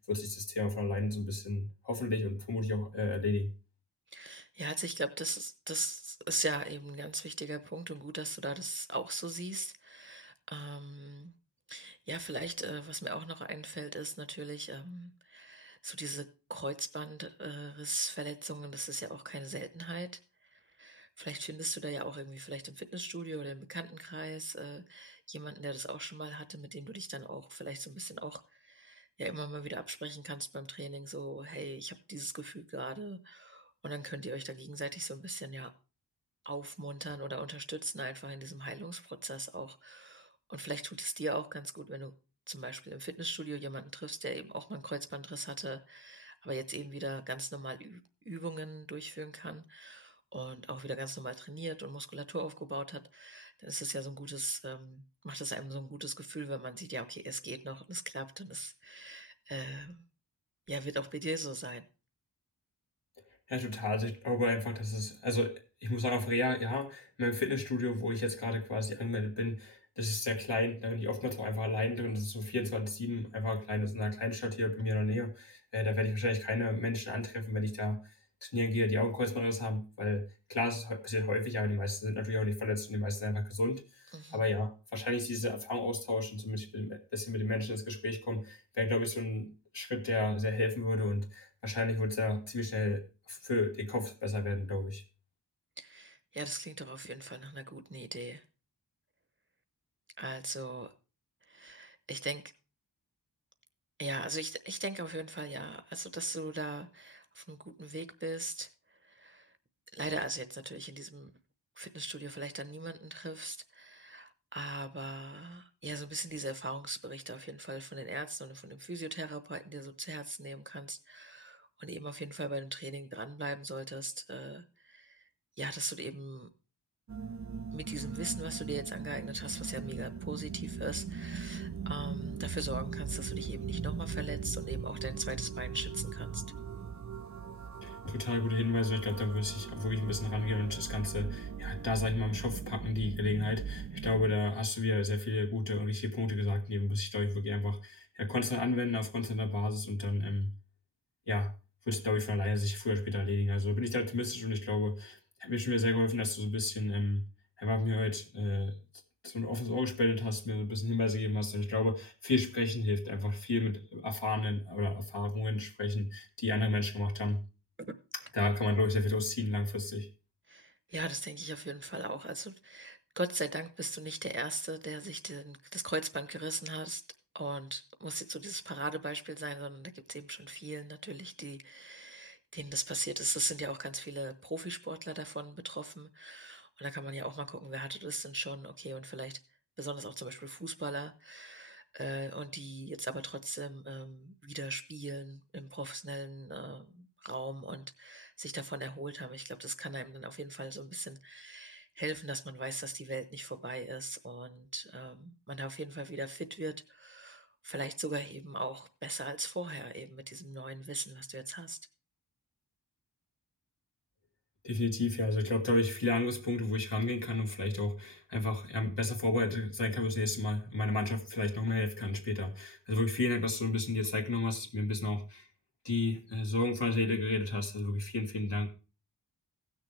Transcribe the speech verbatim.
wird sich das Thema von alleine so 'n bisschen hoffentlich und vermutlich auch, äh, erledigen. Ja, also, ich glaube, das ist das ist ja eben 'n ganz wichtiger Punkt und gut, dass du da das auch so siehst. Ähm, ja, vielleicht, äh, was mir auch noch einfällt, ist natürlich, ähm, so diese Kreuzband äh, Rissverletzungen, das ist ja auch keine Seltenheit. Vielleicht findest du da ja auch irgendwie vielleicht im Fitnessstudio oder im Bekanntenkreis, äh, jemanden, der das auch schon mal hatte, mit dem du dich dann auch vielleicht so 'n bisschen auch ja immer mal wieder absprechen kannst beim Training, so: „Hey, ich habe dieses Gefühl grade.“ Und dann könnt ihr euch da gegenseitig so 'n bisschen, ja, aufmuntern oder unterstützen einfach in diesem Heilungsprozess auch. Und vielleicht tut es dir auch ganz gut, wenn du zum Beispiel im Fitnessstudio jemanden triffst, der eben auch mal 'n Kreuzbandriss hatte, aber jetzt eben wieder ganz normal Ü Übungen durchführen kann und auch wieder ganz normal trainiert und Muskulatur aufgebaut hat. Dann ist es ja so 'n gutes ähm, macht es einem so 'n gutes Gefühl, wenn man sieht, ja, okay, es geht noch und es klappt und es, äh, ja, wird auch bei dir so sein. Ja, total. Also, ich glaube einfach, dass es also, ich muss sagen, auf Reha, ja, in meinem Fitnessstudio, wo ich jetzt grade quasi angemeldet bin, das ist sehr klein. Da bin ich oftmals auch einfach allein drin. Das ist so vierundzwanzig sieben einfach 'n kleines in 'ner Kleinstadt hier bei mir in der Nähe. Äh, da werde ich wahrscheinlich keine Menschen antreffen, wenn ich da trainieren gehe, die auch 'n Kreuzbandriss haben, weil klar, es ist häu passiert häufig, aber die meisten sind natürlich auch nicht verletzt und die meisten sind einfach gesund. Aber Mhm. ja, wahrscheinlich diese Erfahrung austauschen, zum Beispiel mit bisschen mit den Menschen ins Gespräch kommen, wäre, glaube ich, so 'n Schritt, der sehr helfen würde und wahrscheinlich wird's ja ziemlich schnell für den Kopf besser werden, glaube ich. Ja, das klingt doch auf jeden Fall nach 'ner guten Idee. Also ich denke ja, also, ich ich denke auf jeden Fall, ja, also, dass du da auf 'nem guten Weg bist. Leider also, jetzt natürlich in diesem Fitnessstudio vielleicht dann niemanden triffst, aber ja, so 'n bisschen diese Erfahrungsberichte auf jeden Fall von den Ärzten und von dem Physiotherapeuten dir so zu Herzen nehmen kannst und eben auf jeden Fall bei dem Training dranbleiben solltest, äh, ja, dass du eben mit diesem Wissen, was du dir jetzt angeeignet hast, was ja mega positiv ist, ähm, dafür sorgen kannst, dass du dich eben nicht noch mal verletzt und eben auch dein zweites Bein schützen kannst. Total gute Hinweise. Ich glaube, da muss ich auch wirklich 'n bisschen rangehen und das Ganze, ja, da sage ich mal, am Schopf packen, die Gelegenheit. Ich glaube, da hast du wieder sehr viele gute und richtige Punkte gesagt, die muss ich, glaube ich, wirklich einfach, ja, konstant anwenden auf konstanter Basis und dann, ähm, ja, wird es, glaube ich, von alleine sich früher oder später erledigen. Also, bin ich da optimistisch und ich glaube, hat mir schon wieder sehr geholfen, dass du so 'n bisschen, ähm, einfach mir heute, äh, so 'n offenes Ohr gespendet hast, mir so 'n bisschen Hinweise gegeben hast. Und ich glaube, viel sprechen hilft einfach viel mit Erfahrenen oder Erfahrungen sprechen, die andere Menschen gemacht haben. Da kann man, glaube ich, sehr viel draus ziehen langfristig. Ja, das denke ich auf jeden Fall auch. Also, Gott sei Dank bist du nicht der Erste, der sich den das Kreuzband gerissen hast und musst jetzt so dieses Paradebeispiel sein, sondern da gibt's eben schon vielen natürlich, die denen das passiert ist. Es sind ja auch ganz viele Profisportler davon betroffen. Und da kann man ja auch mal gucken, wer hatte das denn schon? Okay, und vielleicht besonders auch zum Beispiel Fußballer, äh, und die jetzt aber trotzdem, ähm, wieder spielen im professionellen, ähm, Raum und sich davon erholt haben. Ich glaube, das kann einem dann auf jeden Fall so 'n bisschen helfen, dass man weiß, dass die Welt nicht vorbei ist und, ähm, man da auf jeden Fall wieder fit wird, vielleicht sogar eben auch besser als vorher eben mit diesem neuen Wissen, was du jetzt hast. Definitiv, ja. Also, ich glaube, da habe ich viele Angriffspunkte, wo ich rangehen kann und vielleicht auch einfach, ja, besser vorbereitet sein kann fürs nächste Mal und meiner Mannschaft vielleicht noch mehr helfen kann später. Also, wirklich vielen Dank, dass du 'n bisschen dir Zeit genommen hast, mir 'n bisschen auch die, äh, Sorgen von der Seele geredet hast. Also, wirklich vielen, vielen Dank.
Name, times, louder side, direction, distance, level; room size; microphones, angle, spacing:
voice 1, 0.1-3.5 63.5-78.0 78.4-80.2 80.5-95.0 137.8-150.5 151.3-151.5 151.9-157.2 157.6-158.7 159.2-167.4 168.3-170.1 214.6-225.5 225.8-228.7, left 2 dB, 85° left, 1.8 m, -32 dB
voice 2, 4.1-11.3 11.7-20.1 20.5-35.7 36.4-42.1 42.5-48.0 48.2-60.0 60.7-61.8 84.1-84.4 95.8-98.4 100.2-100.9 101.5-102.4 104.0-109.5 109.9-111.3 111.8-125.3 125.6-126.5 127.7-136.4 167.9-168.0 170.5-177.0 177.3-189.4 189.8-211.8, right 2 dB, 30° right, 0.9 m, -40 dB
sound 1, 127.1-144.4, right 7 dB, 45° right, 0.5 m, -40 dB
16.0 x 6.5 x 3.3 m
wide cardioid pair, 45°, 41 cm